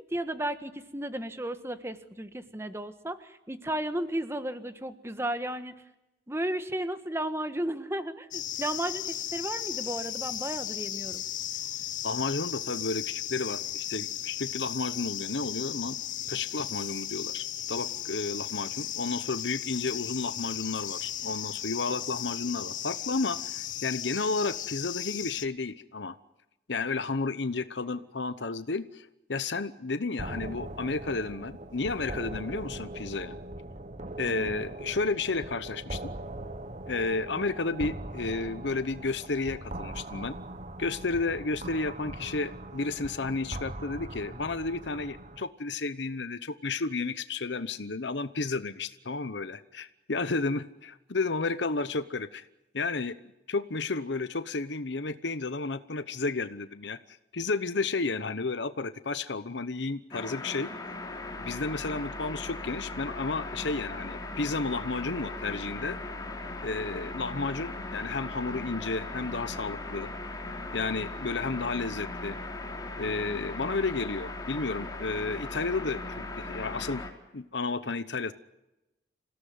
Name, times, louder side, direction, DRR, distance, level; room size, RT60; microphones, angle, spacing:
voice 1, 0.0-5.7 6.3-11.2 34.2-34.6, right 1 dB, 15° right, 10 dB, 1.5 m, -34 dB
sound 1, 8.3-25.5, left 12 dB, 45° left, 0.9 m, -36 dB
voice 2, 12.0-16.0 16.3-26.1 26.7-33.3 34.2-36.1 36.9-40.4 40.8-52.4 52.7-53.2 53.5-57.0 57.3-60.7 61.4-66.0 66.6-70.1 70.7-72.4 73.0-77.0 77.3-78.3, left 3 dB, 75° left, 13 dB, 1.0 m, -32 dB
sound 2, 30.2-45.4, right 1 dB, 40° right, 1.2 m, -41 dB
sound 3, 60.1-77.1, left 2 dB, 20° left, 4.0 m, -38 dB
27.5 x 17.0 x 9.6 m, 0.93 s
head